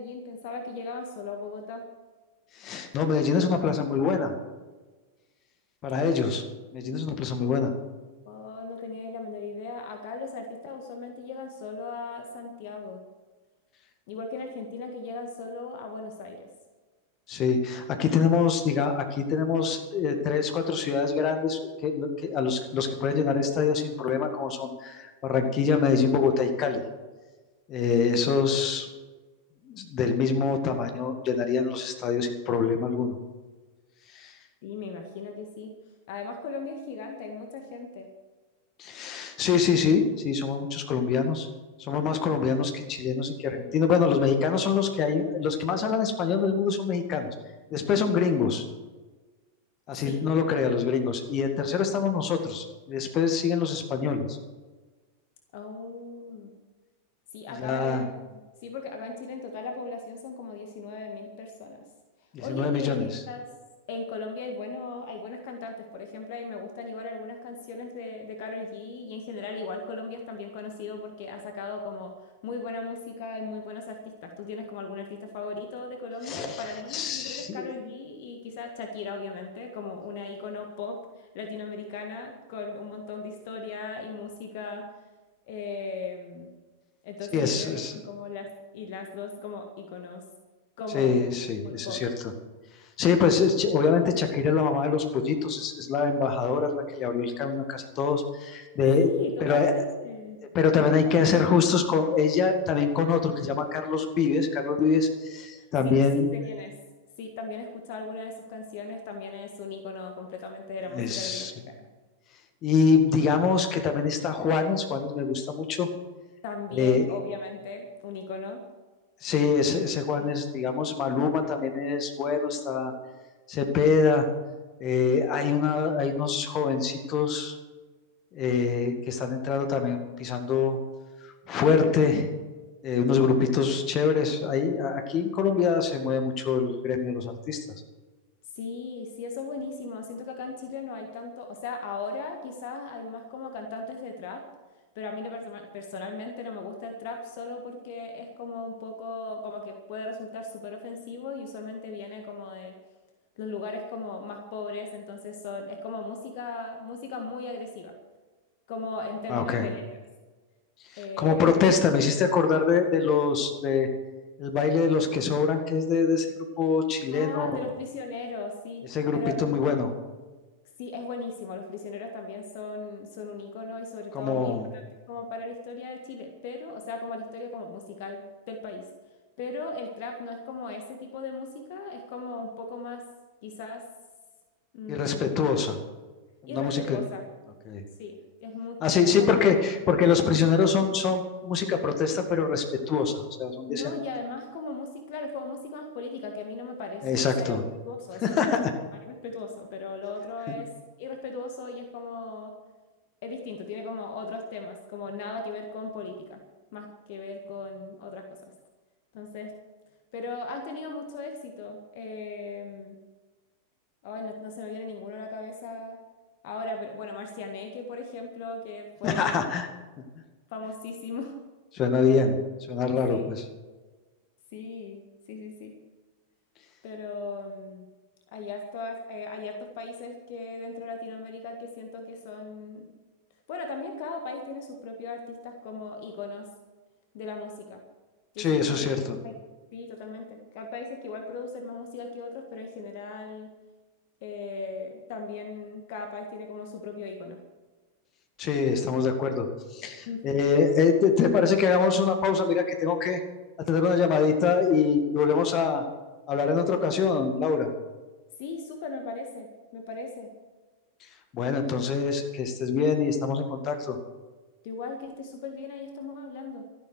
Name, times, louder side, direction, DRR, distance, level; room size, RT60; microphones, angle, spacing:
voice 1, 0.0-1.8 8.2-13.0 14.1-16.5 34.6-35.7 36.1-38.1 50.0-50.2 55.5-56.5 57.3-61.8 62.4-62.9 63.3-63.5 63.9-84.8 85.5-86.5 87.0-90.2 90.8-91.1 91.6-92.0 99.0-100.4 101.0-101.1 105.8-106.0 106.3-106.7 107.2-111.8 116.4-118.6 120.2-120.3 138.5-144.4 144.9-152.7 153.4-157.9 158.7-159.8 161.0-161.6 167.1-168.8 169.1-169.8 170.8-174.8 175.1-178.9 179.4-183.0 183.4-183.8 184.7-185.3 186.5-187.2 188.0-189.3 193.7-197.5 197.8-198.5 199.0-200.7 201.0-202.5 203.2-206.4 206.7-208.2 209.1-209.5 210.1-213.0 214.0-216.0 216.4-219.5 220.5-221.3 223.1-223.2 224.5-225.0 225.3-225.7 226.8-227.9 228.3-232.9 233.5-236.5 237.1-237.8 238.3-238.9 239.2-239.3 239.7-243.5 244.2-247.4 250.0-250.4 258.4-260.3 264.6-266.6, left 4 dB, 50° left, 4 dB, 1.8 m, -37 dB
voice 2, 2.6-4.3 5.8-6.4 6.7-7.8 17.3-26.8 27.7-28.9 29.6-33.2 34.1-34.3 38.8-41.5 41.8-47.3 47.7-48.6 49.9-54.4 57.5-58.0 62.3-63.2 76.3-76.6 76.9-77.7 87.3-87.9 90.9-92.1 93.0-99.1 99.4-99.7 100.5-106.3 110.9-111.5 112.6-115.9 116.7-117.0 119.2-122.9 123.5-124.3 124.8-127.6 128.3-130.8 131.5-132.4 132.8-137.6 159.3-159.7 161.2-163.9 164.4-166.3 166.6-167.6 168.9-169.9 174.1-174.7 184.9-185.8 186.4-187.0 187.7-187.8 188.8-193.9 197.0-197.6 198.2-198.6 200.5-200.6 219.0-219.7 221.7-222.4 222.7-223.4 238.4-239.2 248.4-249.5 249.7-253.2 253.6-255.9 256.3-257.7 261.3-264.0, left 6 dB, 35° left, 5 dB, 2.0 m, -25 dB
13.5 x 11.5 x 6.1 m, 1.3 s
figure-of-eight pair, 90°, 0 cm